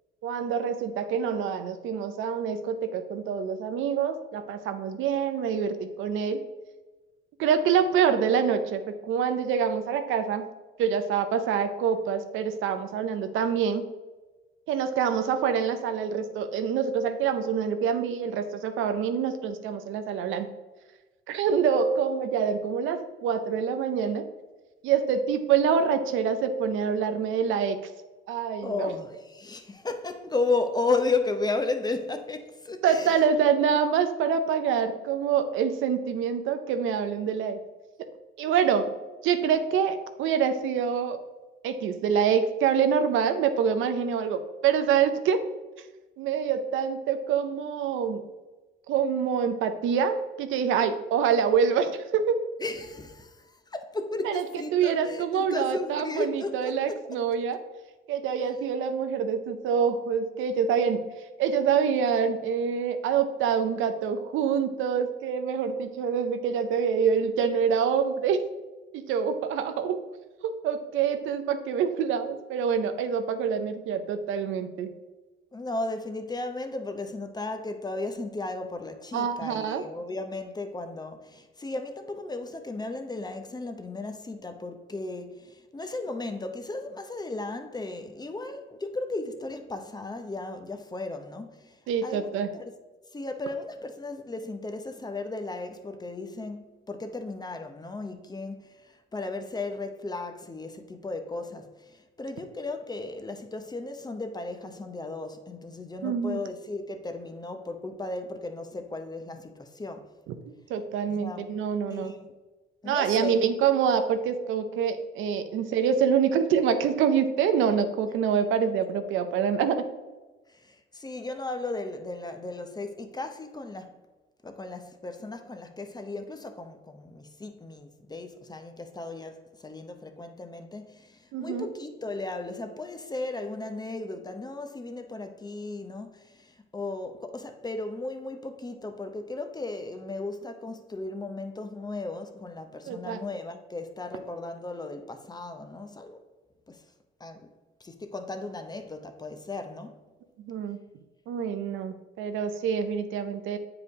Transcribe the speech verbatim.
Cuando resulta que no, no, nos fuimos a una discoteca con todos los amigos, la pasamos bien, me divertí con él. Creo que lo peor de la noche fue cuando llegamos a la casa, yo ya estaba pasada de copas, pero estábamos hablando también que nos quedamos afuera en la sala, el resto, eh, nosotros alquilamos un Airbnb, el resto se fue a dormir y nosotros nos quedamos en la sala hablando. Cuando como ya eran como las cuatro de la mañana y este tipo en la borrachera se pone a hablarme de la ex. Ay, no. Oh. Como odio que me hablen de la ex. Total, o sea, nada más para pagar como el sentimiento que me hablen de la ex. Y bueno, yo creo que hubiera sido X de la ex que hable normal, me pongo de mal genio o algo. Pero ¿sabes qué? Me dio tanto como, como empatía que yo dije, ay, ojalá vuelva. Pero es que tuvieras como hablado tan bonito de la exnovia, que ella había sido la mujer de sus ojos, que ellos habían, ellos habían eh, adoptado un gato juntos, que mejor dicho, desde que ella se había ido, él ya no era hombre. Y yo, wow, ok, entonces ¿para qué me hablas? Pero bueno, eso apagó la energía totalmente. No, definitivamente, porque se notaba que todavía sentía algo por la chica. Ajá. Y obviamente cuando... Sí, a mí tampoco me gusta que me hablen de la ex en la primera cita, porque no es el momento, quizás más adelante. Igual, yo creo que historias pasadas ya, ya fueron, ¿no? Sí, total. Sí, pero a algunas personas les interesa saber de la ex porque dicen por qué terminaron, ¿no? Y quién, para ver si hay red flags y ese tipo de cosas. Pero yo creo que las situaciones son de pareja, son de a dos. Entonces yo no uh-huh. puedo decir que terminó por culpa de él porque no sé cuál es la situación. Totalmente, o sea, no, no, no. Eh, no, no y sé. A mí me incomoda porque es como que, eh, ¿en serio es el único tema que escogiste? No, no, como que no me parece apropiado para nada. Sí, yo no hablo de, de, la, de los ex y casi con las, con las personas con las que he salido, incluso con, con mis, mis dates, o sea, alguien que ha estado ya saliendo frecuentemente, muy uh-huh. poquito le hablo, o sea, puede ser alguna anécdota, no, si vine por aquí, ¿no? O, o sea, pero muy, muy poquito, porque creo que me gusta construir momentos nuevos con la persona uh-huh. nueva que está recordando lo del pasado, ¿no? O sea, pues, si estoy contando una anécdota, puede ser, ¿no? Uh-huh. Uy, no, pero sí, definitivamente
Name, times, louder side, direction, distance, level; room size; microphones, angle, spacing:
voice 1, 0.2-6.4 7.4-10.4 10.8-13.8 14.7-20.5 21.3-24.3 24.8-27.8 28.3-28.9 32.8-37.6 38.0-38.1 38.4-38.9 39.2-41.2 41.6-45.4 46.2-48.2 48.9-52.4 54.2-54.4 54.7-57.6 58.1-61.0 61.4-68.4 68.9-70.0 70.4-74.9 79.1-79.8 91.9-92.5 106.0-106.4 110.3-110.4 110.7-112.1 112.8-119.8 131.3-131.7 142.9-143.2 150.5-150.8 151.3-153.6, right 7 dB, 90° right, 0.7 m, -26 dB
voice 2, 28.6-33.2 52.6-57.0 75.5-91.8 92.0-92.7 93.1-110.1 111.1-111.5 111.9-112.3 112.8-113.5 120.6-123.9 124.4-146.2 146.7-146.8 147.2-147.5 147.8-149.9, left 3 dB, 20° left, 0.8 m, -35 dB
8.0 x 4.9 x 3.6 m
cardioid pair, 90°, 20 cm